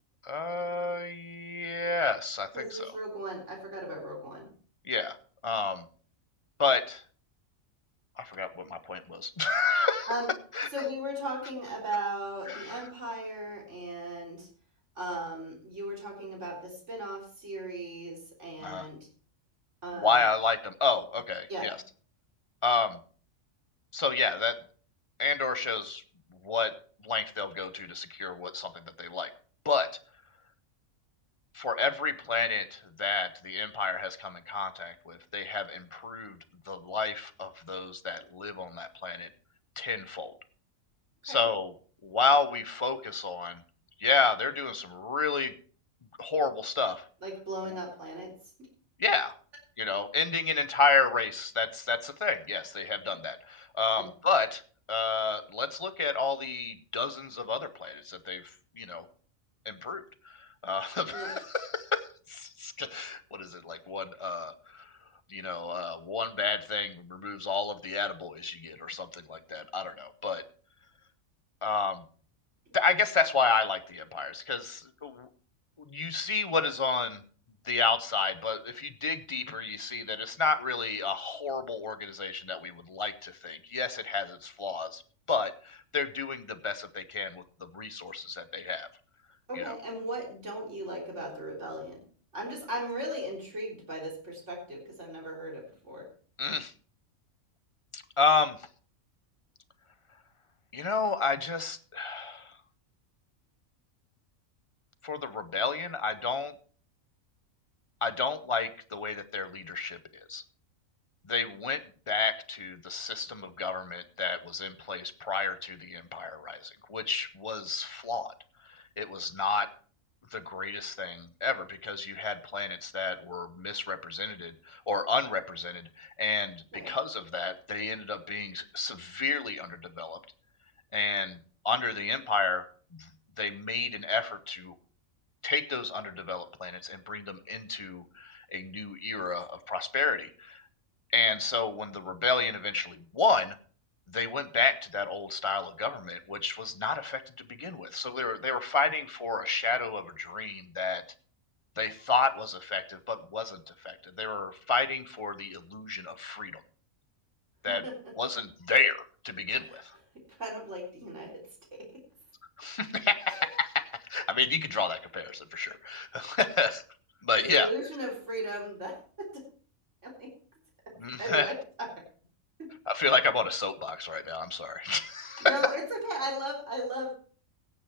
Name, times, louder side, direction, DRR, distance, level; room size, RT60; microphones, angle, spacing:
voice 1, 0.2-2.9 4.8-5.2 5.4-5.9 6.6-7.0 8.2-10.2 10.5-10.7 12.5-12.8 18.6-18.9 20.0-21.8 22.6-23.0 23.9-24.6 25.2-26.0 26.4-26.7 27.0-29.3 29.6-29.9 31.5-36.4 36.7-39.3 39.8-40.3 41.2-41.7 42.0-43.6 44.0-45.5 46.2-47.1 47.6-47.8 49.0-49.3 49.8-54.6 54.9-59.1 59.7-64.9 65.3-70.4 71.6-72.1 72.7-75.3 75.9-77.2 77.6-85.0 85.3-88.9 89.5-89.7 96.4-96.7 97.9-98.7 100.7-102.6 105.0-106.5 108.0-110.4 111.3-118.3 118.7-119.7 120.3-130.2 130.9-132.6 132.9-133.1 133.4-134.7 135.4-140.6 141.1-143.6 144.1-151.0 151.8-156.6 157.6-157.8 158.2-159.9 162.6-166.8 167.2-167.7 171.0-171.5 172.9-175.5, left 4 dB, 40° left, 12 dB, 0.4 m, -30 dB
voice 2, 2.5-4.5 10.1-10.3 10.7-14.5 15.0-19.0 19.8-20.3 21.5-21.7 41.3-41.5 47.2-48.3 61.1-61.3 89.5-92.0 92.3-96.0 126.7-126.9 157.8-157.9 159.7-159.8 160.4-161.4 161.7-162.0 163.3-163.4 167.4-169.4 170.0-170.3 171.2-171.9 175.4-177.1, right 1 dB, 60° right, -1 dB, 4.0 m, -36 dB
17.0 x 7.4 x 4.5 m, 0.43 s
omnidirectional pair, 1.4 m